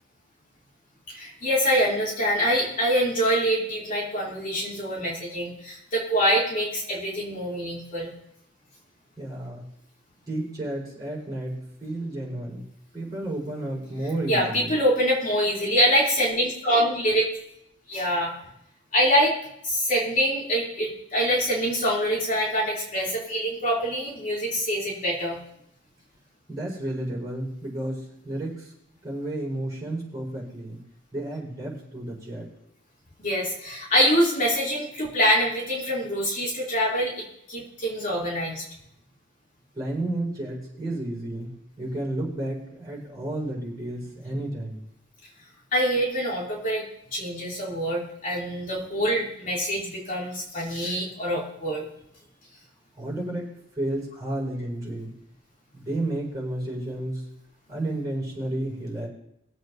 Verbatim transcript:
Yes, I understand. I, I enjoy late deep night conversations over messaging. The quiet makes everything more meaningful. Yeah, deep chats at night feel genuine. People open up more Yeah, people easily. open up more easily. I like sending song lyrics. Yeah, I like sending it, it. I like sending song lyrics when I can't express a feeling properly. Music says it better. That's relatable because lyrics convey emotions perfectly. They add depth to the chat. Yes, I use messaging to plan everything from groceries to travel. It keep things organized. Planning in chats is easy. You can look back at all the details anytime. I hate when autocorrect changes a word and the whole message becomes funny or awkward. Autocorrect fails are legendary. They make conversations unintentionally hilarious.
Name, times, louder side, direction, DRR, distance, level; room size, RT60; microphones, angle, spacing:
voice 1, 1.1-8.1 14.3-17.2 17.9-18.3 18.9-19.3 19.6-25.4 33.2-38.6 45.7-46.8 47.1-51.9, equal, 45° left, -5 dB, 3.0 m, -25 dB
voice 2, 9.2-9.7 10.3-12.7 12.9-14.7 26.5-28.7 29.0-30.8 31.1-32.5 39.7-44.8 53.0-53.5 53.7-55.1 55.7-57.2 57.7-59.1, right 1 dB, 20° right, -4 dB, 4.9 m, -32 dB
22.0 x 7.7 x 2.7 m, 0.78 s
head